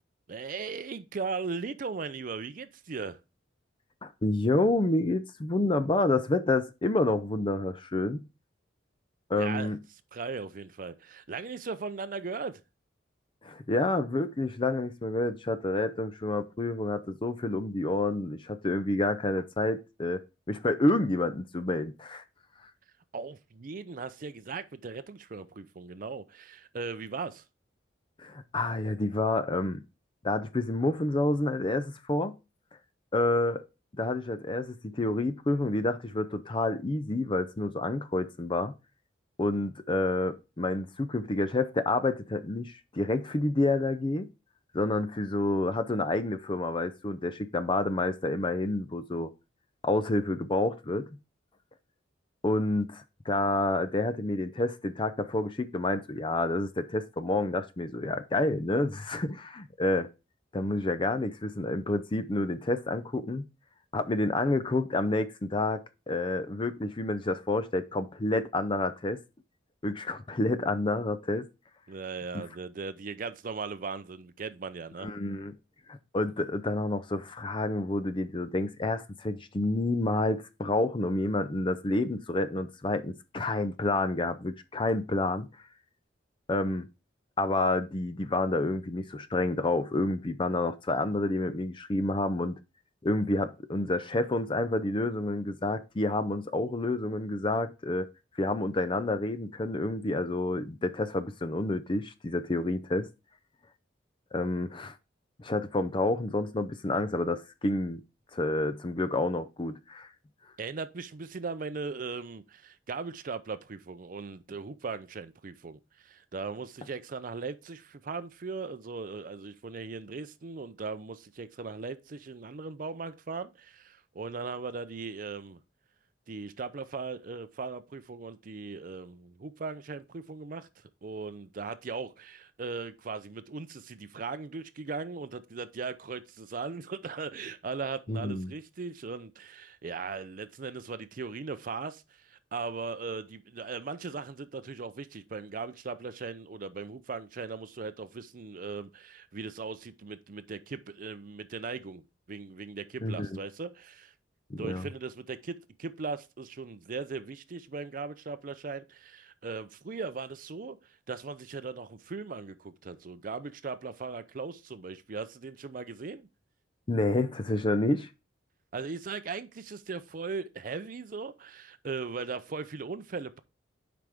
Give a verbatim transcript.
Hey, Carlito, mein Lieber, wie geht's dir? Jo, mir geht's wunderbar. Das Wetter ist immer noch wunderschön. Ja, Ähm, ist prall auf jeden Fall. Lange nichts mehr voneinander gehört. ja, wirklich lange nichts mehr gehört. Ich hatte Rettungsschwimmerprüfung, hatte so viel um die Ohren. Ich hatte irgendwie gar keine Zeit, äh, mich bei irgendjemandem zu melden. Auf jeden hast du ja gesagt mit der Rettungsschwimmerprüfung, genau. Äh, wie war's? Ah ja, die war, ähm, da hatte ich ein bisschen Muffensausen als erstes vor. Äh, Da hatte ich als erstes die Theorieprüfung, die dachte ich wird total easy, weil es nur so ankreuzen war. Und äh, mein zukünftiger Chef, der arbeitet halt nicht direkt für die D L R G, sondern für so, hat so eine eigene Firma, weißt du, und der schickt dann Bademeister immer hin, wo so Aushilfe gebraucht wird. Und da, der hatte mir den Test den Tag davor geschickt und meint so, ja, das ist der Test von morgen. Dachte ich mir so, ja, geil, ne? Das, ist, äh, da muss ich ja gar nichts wissen, im Prinzip nur den Test angucken. Hab mir den angeguckt am nächsten Tag, äh, wirklich, wie man sich das vorstellt, komplett anderer Test. Wirklich komplett anderer Test. Ja, Die, ja, der, der, der ganz normale Wahnsinn, kennt man ja, ne? mm, und äh, dann auch noch so Fragen, wo du dir so denkst, erstens werde ich die niemals brauchen, um jemandem das Leben zu retten und zweitens keinen Plan gehabt, wirklich keinen Plan. Ähm, aber die, die waren da irgendwie nicht so streng drauf. Irgendwie waren da noch zwei andere, die mit mir geschrieben haben und irgendwie hat unser Chef uns einfach die Lösungen gesagt. Die haben uns auch Lösungen gesagt. Äh, wir haben untereinander reden können irgendwie. Also der Test war ein bisschen unnötig, dieser Theorietest. Ähm, Ich hatte vom Tauchen sonst noch ein bisschen Angst, aber das ging äh, zum Glück auch noch gut. Erinnert mich ein bisschen an meine ähm, Gabelstaplerprüfung und äh, Hubwagenscheinprüfung. Da musste ich extra nach Leipzig fahren für. Also, äh, also ich wohne ja hier in Dresden und da musste ich extra nach Leipzig in einen anderen Baumarkt fahren. Und dann haben wir da die, ähm, die Staplerfahrerprüfung und die ähm, Hubwagenscheinprüfung gemacht. Und da hat die auch äh, quasi mit uns ist sie die Fragen durchgegangen und hat gesagt, ja, kreuzt es an. Und alle hatten alles Hm. richtig. Und ja, letzten Endes war die Theorie eine Farce. Aber äh, die, äh, manche Sachen sind natürlich auch wichtig. Beim Gabelstaplerschein oder beim Hubwagenschein, da musst du halt auch wissen, ähm, wie das aussieht mit, mit der Kipp, äh, mit der Neigung, wegen, wegen der Kipplast, Mhm. weißt du? So, ich Ja. finde, das mit der Kipp Kipplast ist schon sehr, sehr wichtig beim Gabelstaplerschein. Äh, früher war das so, dass man sich ja dann auch einen Film angeguckt hat. So Gabelstaplerfahrer Klaus zum Beispiel. Hast du den schon mal gesehen? Nee, tatsächlich noch nicht. Also ich sage, eigentlich ist der voll heavy so, äh, weil da voll viele Unfälle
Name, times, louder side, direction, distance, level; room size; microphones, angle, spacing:
voice 1, 0.3-3.2 9.3-9.7 10.1-12.6 23.1-27.4 71.9-75.1 110.6-125.6 126.3-130.7 131.0-152.0 152.3-154.1 154.6-166.3 168.7-173.4, right 4 dB, 45° right, 0.5 m, -38 dB
voice 2, 4.0-8.2 9.3-9.8 13.4-20.2 20.5-22.2 28.2-29.8 30.2-32.4 33.1-33.6 33.9-38.7 39.4-44.3 44.7-49.3 49.8-51.1 52.4-60.1 60.5-63.4 63.9-69.2 69.8-71.4 72.3-72.5 75.0-75.6 75.9-85.5 86.5-86.9 87.4-92.6 93.0-98.1 98.4-103.1 104.3-104.9 105.4-108.0 108.3-110.1 138.1-138.5 153.0-153.4 154.5-154.9 166.9-168.1, left 2 dB, 25° left, 0.5 m, -29 dB
7.5 x 5.1 x 3.5 m
head